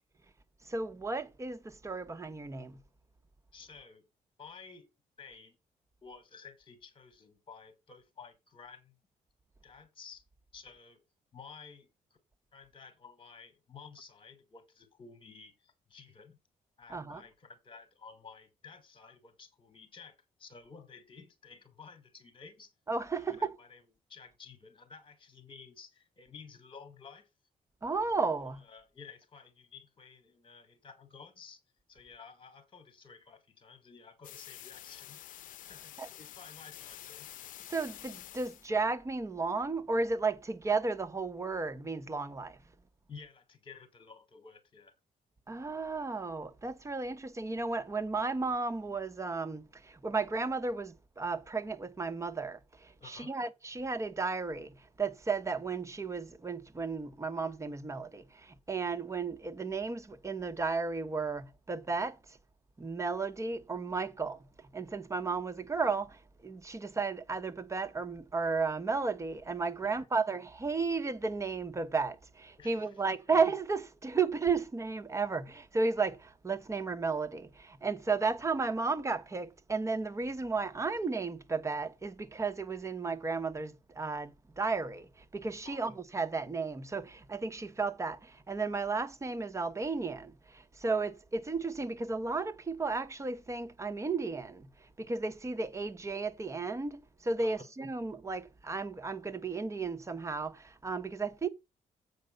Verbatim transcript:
So what is the story behind your name? So my name was essentially chosen by both my granddads. So my granddad on my mom's side wanted to call me Jeevan, and uh-huh. my granddad on my dad's side wanted to call me Jack. So what they did, they combined the two names. Oh. My name is Jack Jeevan, and that actually means it means long life. Oh. Uh, yeah, it's quite a unique way in uh, in that regards. So yeah, I, I've told this story quite a few times, and yeah, I've got the same reaction. It's quite nice, actually. So the, does Jag mean long, or is it like together the whole word means long life? Yeah, like together the long the word, yeah. Oh, that's really interesting. You know, when when my mom was, um, when my grandmother was uh, pregnant with my mother, she Uh-huh. had she had a diary that said that when she was when when my mom's name is Melody, and when it, the names in the diary were Babette, Melody, or Michael, and since my mom was a girl, she decided either Babette or or uh, Melody, and my grandfather hated the name Babette. He was like, that is the stupidest name ever. So he's like, let's name her Melody. And so that's how my mom got picked. And then the reason why I'm named Babette is because it was in my grandmother's uh, diary, because she Oh, almost had that name. So I think she felt that. And then my last name is Albanian. So it's it's interesting because a lot of people actually think I'm Indian because they see the A J at the end. So they assume like I'm I'm going to be Indian somehow um, because I think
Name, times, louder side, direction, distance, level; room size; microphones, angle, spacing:
voice 1, 0.7-2.8 16.9-17.2 22.9-23.5 27.8-28.6 36.0-36.1 37.7-42.6 45.5-62.2 62.8-94.7 95.0-101.5, right 4 dB, 20° right, 1.0 m, -34 dB
voice 2, 3.5-4.1 4.4-4.9 5.2-5.6 6.0-8.9 9.6-10.2 10.5-11.0 11.3-12.2 12.5-16.4 16.8-22.7 23.2-27.3 28.6-31.6 31.9-35.2 35.6-37.3 43.1-44.9 53.0-53.3 69.8-70.1 72.6-73.0 85.6-85.9 97.4-97.7, left 5 dB, 35° left, 3.1 m, -53 dB
sound 1, 34.2-38.7, left 13 dB, 75° left, 0.6 m, -49 dB
8.1 x 5.0 x 6.7 m
cardioid pair, 105°, 14 cm